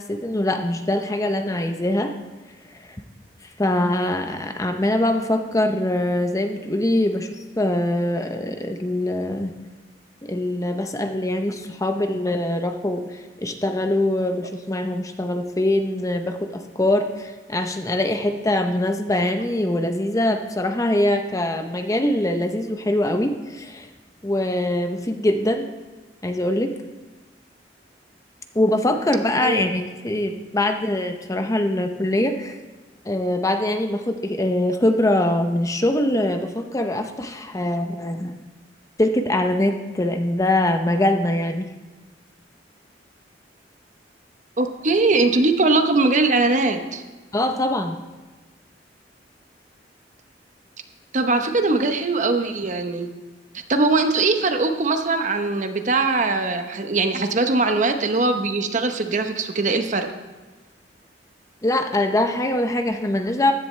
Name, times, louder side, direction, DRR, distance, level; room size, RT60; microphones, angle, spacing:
voice 1, 0.0-2.1 2.7-3.0 3.4-9.5 10.2-23.9 24.2-25.7 26.2-26.7 28.5-32.6 33.0-38.3 39.0-41.7 47.3-48.0 61.6-63.5, left 1 dB, 20° left, 6 dB, 0.7 m, -23 dB
voice 2, 44.6-47.0 51.1-53.1 53.5-60.1, right 3 dB, 45° right, 6 dB, 0.9 m, -21 dB
15.0 x 10.5 x 3.2 m, 1.2 s
head